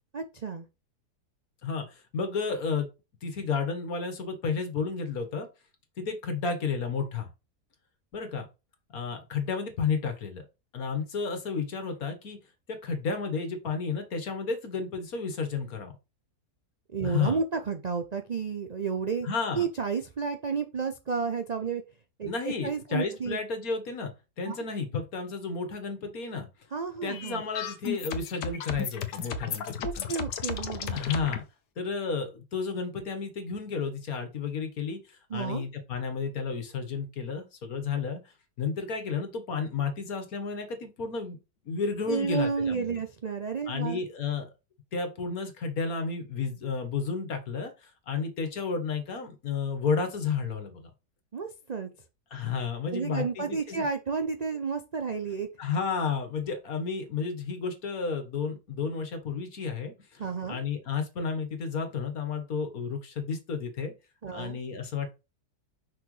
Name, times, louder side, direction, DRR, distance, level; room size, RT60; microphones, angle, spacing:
voice 1, 0.1-0.7 16.9-19.3 19.5-21.8 22.2-23.4 24.4-24.6 26.7-27.4 29.8-31.2 35.3-35.6 42.1-44.0 51.3-51.9 52.9-55.5 60.2-60.6 64.2-64.6, right 5 dB, 70° right, 7 dB, 0.4 m, -31 dB
voice 2, 1.6-2.9 3.2-5.5 6.0-7.3 8.1-8.5 8.9-10.5 10.7-12.4 12.7-15.9 17.0-17.4 19.2-19.7 22.3-24.1 24.4-26.5 27.0-30.1 30.9-31.4 31.8-38.2 38.6-41.4 41.7-43.0 43.7-44.5 44.9-50.9 52.3-53.9 55.6-60.2 60.5-63.9 64.3-65.1, left 5 dB, 65° left, 7 dB, 1.9 m, -32 dB
sound 1, 27.0-31.4, left 7 dB, 90° left, 1.5 m, -34 dB
6.1 x 5.7 x 3.2 m, 0.27 s
omnidirectional pair, 1.7 m